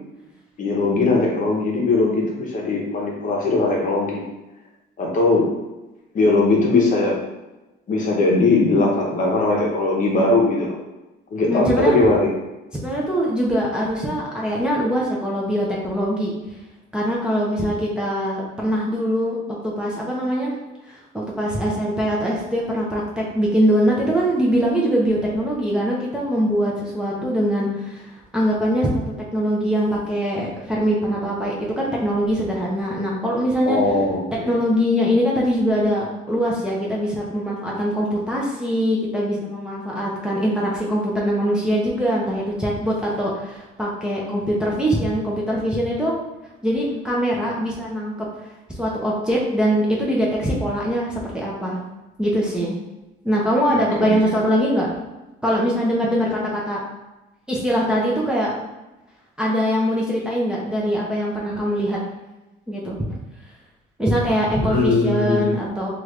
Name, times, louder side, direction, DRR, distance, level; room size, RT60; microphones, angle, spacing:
voice 1, 0.6-4.2 5.0-5.5 6.1-7.2 7.9-10.8 11.3-12.3 33.6-34.5 53.7-54.1 64.6-65.5, left 2 dB, 40° left, -1 dB, 0.9 m, -19 dB
voice 2, 11.5-11.9 12.8-16.3 16.9-20.6 20.8-29.0 29.3-33.8 34.4-46.1 46.6-48.3 48.8-51.8 52.2-52.8 53.2-54.9 55.4-56.8 57.5-58.5 59.4-62.0 62.7-63.0 64.0-65.9, equal, 5° right, -5 dB, 0.5 m, -22 dB
3.2 x 2.4 x 3.1 m, 1.0 s
cardioid pair, 130°, 20 cm